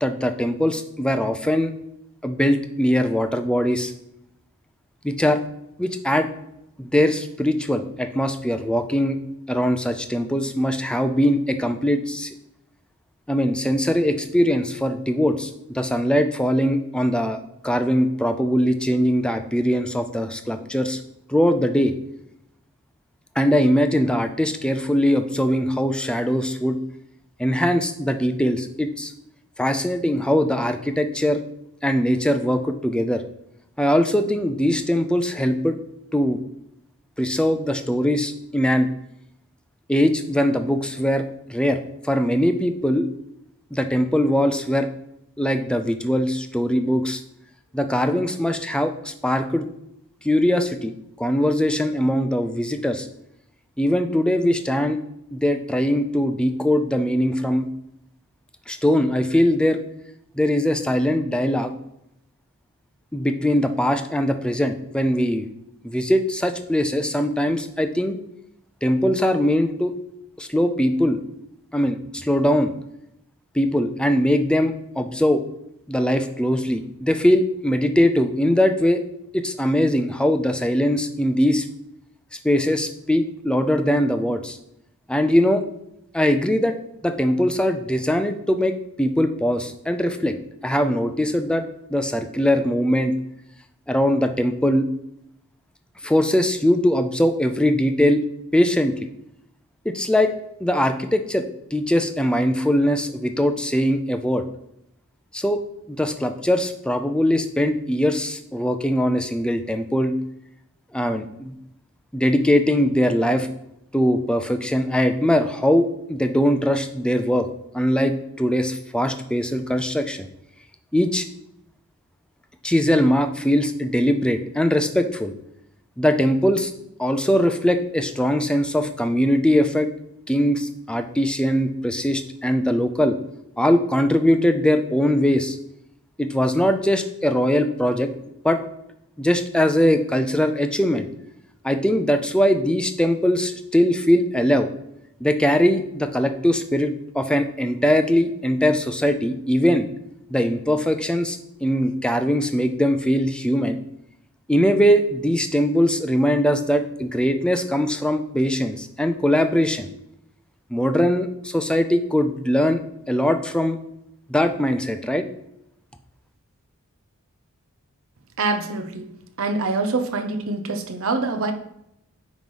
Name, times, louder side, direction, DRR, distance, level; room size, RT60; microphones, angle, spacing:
voice 1, 0.0-1.7 2.2-3.9 5.0-5.4 5.8-6.3 6.8-9.2 9.5-12.3 13.3-21.0 21.3-21.9 23.4-26.8 27.4-29.1 29.6-31.4 31.8-33.2 33.8-35.8 36.1-36.4 37.2-38.9 39.9-41.2 41.5-43.1 43.7-44.9 45.4-47.2 47.7-49.6 50.2-50.9 51.2-53.1 53.8-55.0 55.3-57.7 58.7-59.8 60.4-61.7 63.1-65.5 65.8-68.2 68.8-69.9 70.4-71.2 71.7-72.7 73.5-75.4 75.9-79.0 79.3-81.7 82.4-84.6 85.1-85.6 86.1-86.8 87.0-88.7 89.0-90.3 90.6-91.6 91.9-93.1 93.9-94.9 96.0-98.2 98.5-98.9 99.8-100.3 100.6-101.4 101.7-104.4 105.3-105.6 105.9-110.1 110.9-111.5 112.1-113.5 113.9-117.5 117.7-120.3 120.9-121.2 122.6-125.3 126.0-126.7 127.0-129.9 130.3-133.2 133.6-135.6 136.2-138.1 138.4-138.6 139.2-141.1 141.6-144.7 145.2-149.9 150.3-153.8 154.5-159.9 160.7-162.8 163.1-163.8 164.3-165.2, equal, 5° left, 7 dB, 0.5 m, -21 dB
voice 2, 168.4-169.1 169.4-171.5, right 3 dB, 65° right, 7 dB, 0.8 m, -25 dB
9.1 x 3.2 x 5.5 m, 0.81 s
head